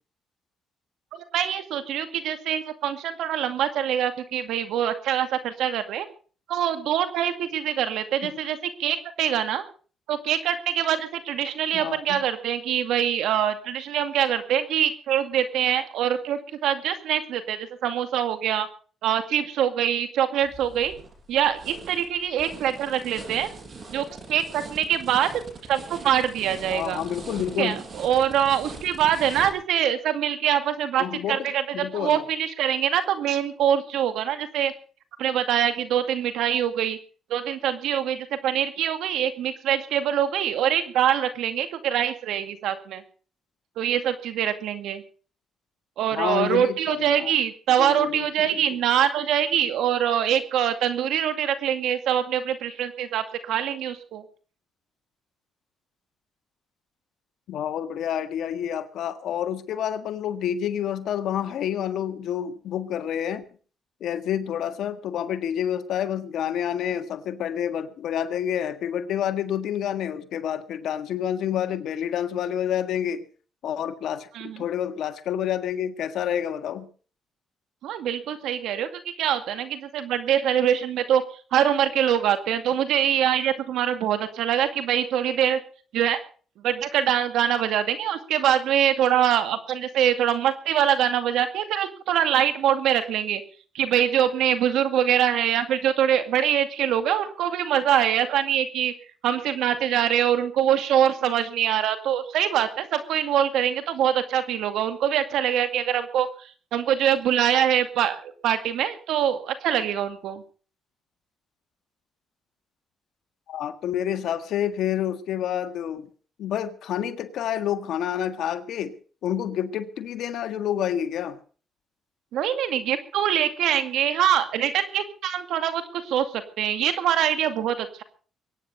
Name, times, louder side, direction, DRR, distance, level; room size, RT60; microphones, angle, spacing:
voice 1, 1.1-6.1 6.5-9.6 10.1-18.7 19.0-20.9 21.3-23.5 23.9-25.3 25.7-27.0 27.6-34.7 35.2-37.0 37.3-43.0 43.8-45.0 46.0-54.2 74.3-74.6 77.8-78.9 79.2-81.2 81.5-85.6 85.9-86.2 86.6-93.4 93.7-98.9 99.2-110.4 122.3-128.0, right 9 dB, 85° right, 9 dB, 2.2 m, -24 dB
voice 2, 11.7-12.2 26.7-27.8 31.0-31.5 31.7-32.2 46.1-47.4 47.8-48.6 57.5-63.4 64.0-73.3 73.6-74.3 74.6-76.9 113.5-116.1 116.4-118.9 119.2-121.4, left 10 dB, 75° left, 10 dB, 1.6 m, -28 dB
sound 1, 20.4-29.5, right 3 dB, 45° right, 7.9 m, -41 dB
23.0 x 9.8 x 5.4 m, 0.42 s
cardioid pair, 90°, 0 cm